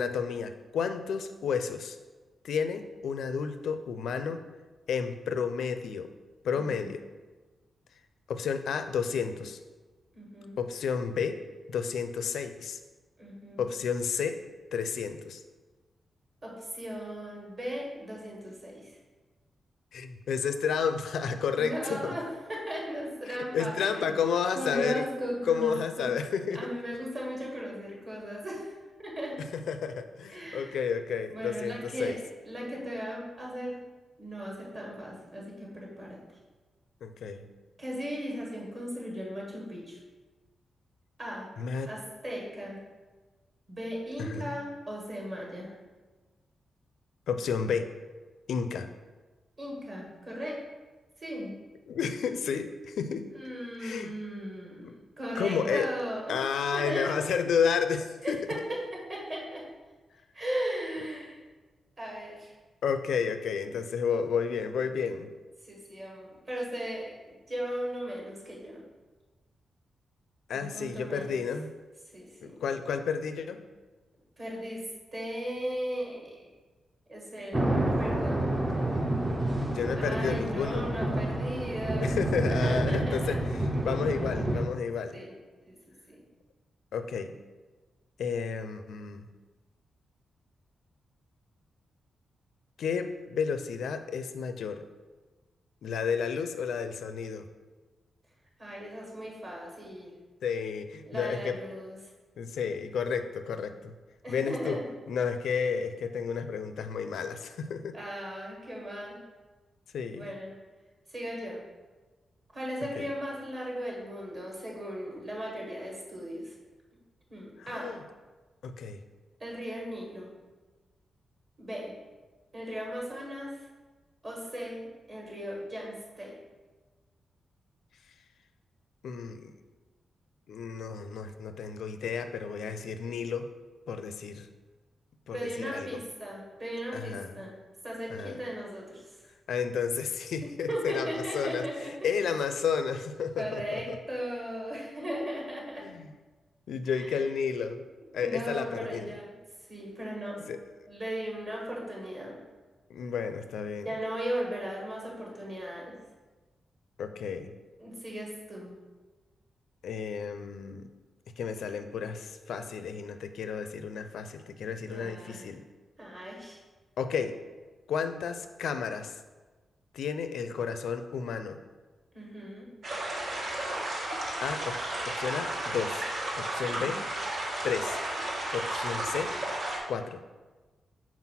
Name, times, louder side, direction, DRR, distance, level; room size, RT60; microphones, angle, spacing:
voice 1, 0.0-2.0 2.4-4.4 4.9-6.1 6.4-7.0 8.3-9.6 10.6-11.4 11.7-12.8 13.6-14.4 14.7-15.4 19.9-22.1 23.3-25.0 25.5-26.7 29.5-32.2 37.0-37.5 41.6-41.9 44.2-44.5 47.3-47.9 48.5-48.9 51.9-53.3 53.8-54.2 54.8-54.9 55.3-55.9 56.3-58.5 62.8-65.3 70.5-71.7 72.4-73.6 79.7-80.9 82.0-85.2 86.9-87.4 88.2-89.3 92.8-94.8 95.8-97.5 100.4-101.6 102.4-103.9 104.3-104.8 105.1-108.0 109.9-110.3 113.0-113.1 117.6-118.0 118.6-119.0 129.0-129.5 130.5-133.5 133.9-134.5 135.3-135.9 136.9-137.3 138.1-138.4 139.5-141.7 142.0-144.0 145.8-146.1 146.7-147.8 148.1-149.1 150.5-150.6 152.9-153.9 157.0-157.6 159.8-160.9 161.4-165.6 167.0-167.4 167.9-169.1 169.9-171.6 174.4-174.8 175.2-176.0 176.4-177.0 177.6-178.0 178.5-179.3 179.9-180.2, left 6 dB, 85° left, 9 dB, 0.4 m, -31 dB
voice 2, 6.5-6.9 10.1-10.6 13.2-13.6 16.4-19.0 21.5-24.1 24.5-26.1 26.5-29.4 30.3-30.8 31.3-33.8 34.2-36.2 37.8-40.0 41.2-41.5 41.9-42.9 43.7-45.7 49.6-50.6 51.2-51.5 53.3-56.4 56.7-57.1 58.2-59.6 60.3-61.4 62.0-62.5 65.7-67.2 67.5-68.8 70.5-71.4 72.1-72.6 74.4-74.8 75.1-76.5 77.1-78.4 80.0-82.1 82.6-83.4 85.1-85.3 85.7-85.8 86.1-86.2 98.6-100.1 101.1-102.0 104.2-104.8 107.9-109.2 110.1-110.5 111.1-111.6 112.5-116.5 117.3-117.9 119.4-120.3 121.6-121.9 122.5-123.6 124.2-126.4 135.3-137.5 137.8-139.1 140.7-142.1 143.4-145.9 146.8-147.2 148.2-149.3 149.7-150.4 150.9-152.3 153.8-155.9 157.8-158.8 164.9-165.5 166.0-166.6 172.1-172.7 176.6-177.0, equal, 30° right, -2 dB, 1.4 m, -37 dB
sound 1, 77.5-84.6, right 1 dB, 15° right, 0.5 m, -29 dB
sound 2, 172.8-179.8, right 1 dB, 70° right, 1.4 m, -33 dB
4.5 x 4.0 x 5.7 m, 1.3 s
wide cardioid pair, 170°, 0 cm